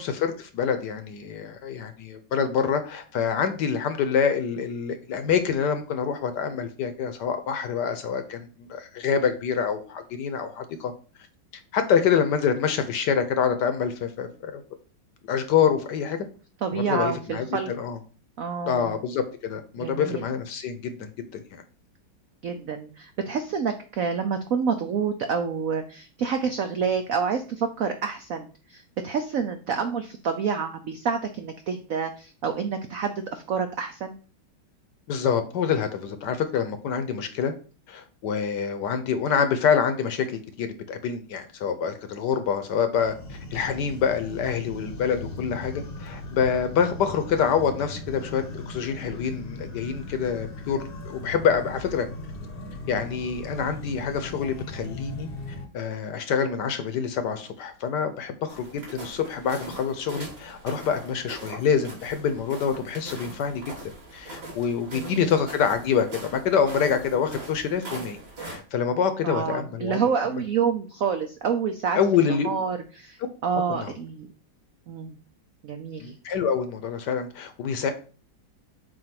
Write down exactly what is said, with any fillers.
سافرت في بلد يعني يعني بلد برّه، فعندي الحمد لله ال ال الأماكن اللي أنا ممكن أروح وأتأمَّل فيها كده، سواء بحر بقى، سواء كان غابة كبيرة أو ح جنينة أو حديقة. حتى كده لمّا أنزل أتمشى في الشارع كده وأقعد أتأمَّل في في في في الأشجار وفي أي حاجة، الموضوع ده طبيعة هيفرق وفي معايا الخلق. جدًا آه. آه، آه، بالضبط كده. الموضوع بيفرق جميل. معايا نفسيًا جدًا، جدًا يعني. جدًا. بتحس إنك لمّا تكون مضغوط أو في حاجة شاغلاك أو عايز تفكّر أحسن، بتحس إن التأمُّل في الطبيعة بيساعدك إنك تهدى أو إنك تحدِّد أفكارك أحسن؟ بالضبط، هو ده الهدف بالضبط. على فكرة لمّا أكون عندي مشكلة و وعندي وأنا ع بالفعل عندي مشاكل كتير بتقابلني يعني، سواء بقى كانت الغُربة، سواء بقى الحنين بقى لأهلي وللبلد وكل حاجة، ب باخ باخرج كده أعوّض نفسي كده بشوية أكسجين حلوين جايين كده pure وباحب أب على فكرة يعني أنا عندي حاجة في شغلي بتخلّيني آآ أشتغل من عشرة بالليل لسبعة الصبح، فأنا باحب أخرج جدًا الصبح بعد ما أخلّص شغلي، أروح بقى أتمشى شوية، لازم، باحب الموضوع دوّة وباحسه بينفعني جدًا. و وبيدّيني طاقة كده عجيبة كده، وبعد كده أقوم راجع كده واخد دُش دافي ونايم. فلمّا باقعد كده آه، وأتأمَّل اللي وأقعد هو أول أتأمَّل يوم خالص، أول ساعات في أول اليوم النهار. آه في آه، النهار. ال إمم، جميل. إمم، حلو أوي الموضوع ده فعلًا وبيساع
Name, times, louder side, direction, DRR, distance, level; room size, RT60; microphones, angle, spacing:
voice 1, 0.0-10.9 11.7-14.6 15.3-16.2 16.7-18.0 18.7-21.6 35.1-37.5 37.9-52.1 52.9-55.3 55.7-63.6 64.1-70.0 70.3-70.4 71.9-72.5 73.7-73.9 76.0-77.9, left 7 dB, 65° left, 9 dB, 1.2 m, -26 dB
voice 2, 16.6-17.7 18.4-18.9 19.8-20.2 22.4-34.1 64.9-65.3 67.2-67.3 69.2-72.0 72.4-74.3 74.9-75.2 75.6-76.1, right 6 dB, 90° right, 6 dB, 0.7 m, -28 dB
sound 1, 42.9-55.6, left 2 dB, 40° left, 0.8 m, -38 dB
sound 2, 58.5-68.6, right 1 dB, 50° right, 3.5 m, -41 dB
7.6 x 2.6 x 5.8 m, 0.37 s
omnidirectional pair, 2.2 m